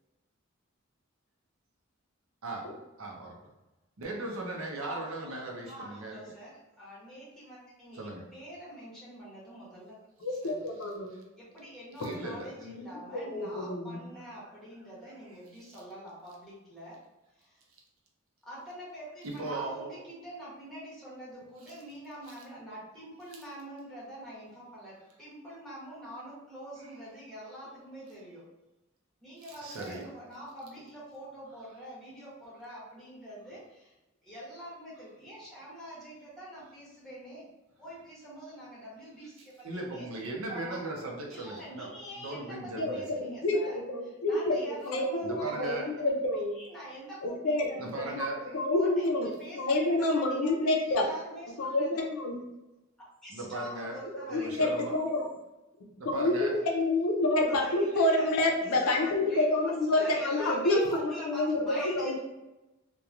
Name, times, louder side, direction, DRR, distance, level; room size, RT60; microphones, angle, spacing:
voice 1, 3.0-3.4 4.0-6.3 7.9-8.2 11.1-11.2 12.0-12.8 15.6-15.7 19.2-19.9 21.6-21.7 23.3-23.4 26.8-26.9 29.4-30.1 39.2-39.3 39.6-43.0 45.2-45.9 47.8-48.6 53.3-54.0 54.3-54.9 56.0-56.6, right 2 dB, 80° right, -1 dB, 0.6 m, -38 dB
voice 2, 4.8-10.0 10.3-10.5 11.4-17.0 17.4-17.5 18.5-28.4 29.2-33.9 34.2-37.5 37.8-40.8 41.3-43.8 44.3-46.1 46.5-47.6 47.9-48.1 48.7-52.0 53.2-55.0 57.5-58.3 58.6-62.2, equal, ahead, -9 dB, 1.0 m, -45 dB
voice 3, 10.2-11.1 13.1-14.0 42.8-43.6 43.9-46.5 47.2-47.7 48.2-48.3 48.5-49.3 49.5-51.0 51.6-52.3 54.1-55.3 56.1-62.2, left 2 dB, 90° left, 1 dB, 0.5 m, -28 dB
2.9 x 2.2 x 2.4 m, 1.0 s
head